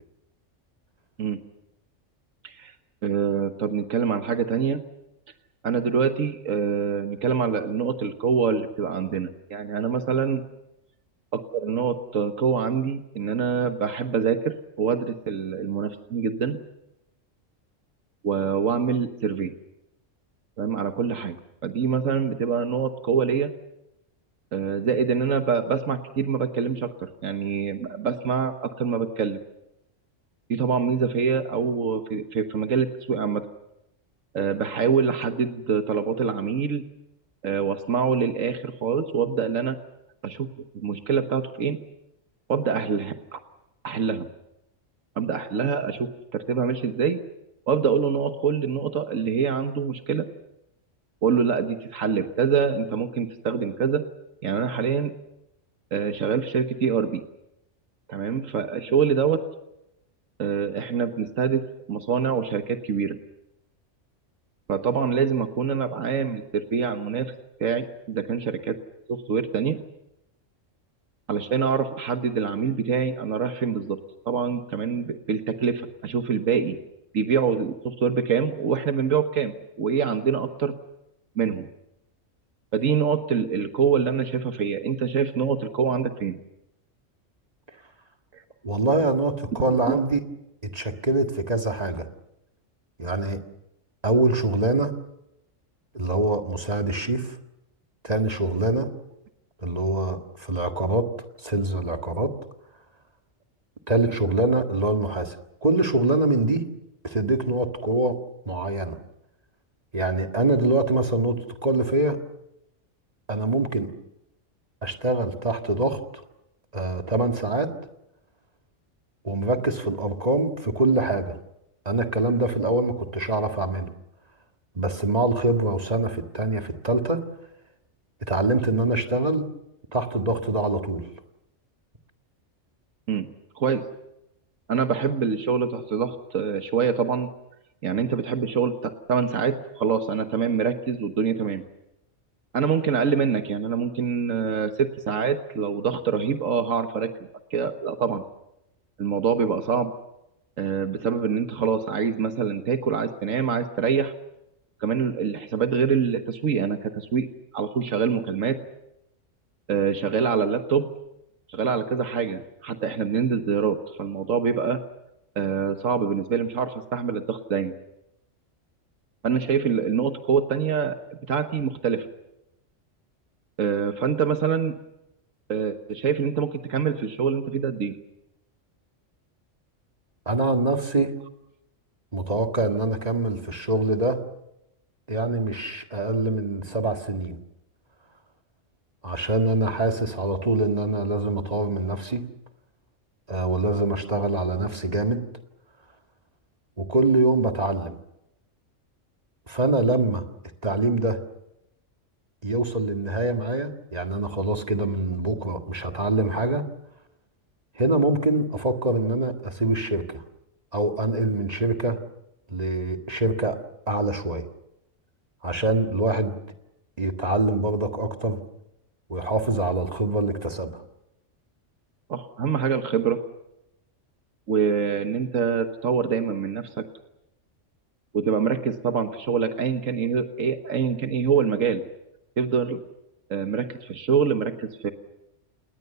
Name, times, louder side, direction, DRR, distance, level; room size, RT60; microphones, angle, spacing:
voice 1, 3.0-4.8 5.6-10.4 11.3-16.6 18.2-19.5 20.6-21.4 21.6-23.5 24.5-29.4 30.5-33.5 34.3-36.8 37.4-39.8 40.2-40.5 40.7-41.8 42.5-43.4 43.8-44.3 45.2-47.2 47.7-50.3 51.2-54.0 54.4-55.1 55.9-57.2 58.1-59.4 60.4-61.6 61.9-63.2 64.7-67.3 67.6-68.8 69.1-69.8 71.3-74.0 74.3-76.8 77.1-80.7 81.4-81.7 82.7-86.4 88.3-88.4 89.7-90.0 133.1-133.3 133.6-133.8 134.7-137.3 137.8-141.6 142.5-147.1 147.5-148.2 149.0-149.9 150.6-154.1 154.8-157.3 157.5-158.6 159.7-160.9 161.5-164.8 165.4-167.7 169.2-171.0 171.3-172.1 173.6-174.7 175.5-177.9 222.1-223.2 224.5-226.8 228.1-231.8 232.4-232.8 233.3-234.9, right 6 dB, 90° right, 7 dB, 1.7 m, -25 dB
voice 2, 88.6-89.3 89.6-90.2 90.6-92.1 93.0-93.4 94.0-94.9 95.9-97.3 98.0-98.9 99.6-101.1 101.4-102.3 103.9-105.3 105.6-106.6 107.0-108.2 108.5-108.9 109.9-111.4 111.6-112.2 113.3-113.9 114.8-116.0 116.7-117.7 119.2-121.4 121.9-123.9 124.8-127.2 128.3-129.4 129.9-131.0 180.3-181.1 182.1-184.2 185.1-187.4 189.0-192.2 193.3-195.2 196.8-198.0 199.5-200.2 200.6-201.2 202.4-206.6 207.8-210.0 210.7-212.0 212.5-213.6 213.9-214.4 215.4-216.4 217.0-218.4 219.1-220.8, right 2 dB, 30° right, 5 dB, 2.0 m, -24 dB
28.5 x 20.5 x 6.9 m, 0.87 s
omnidirectional pair, 1.3 m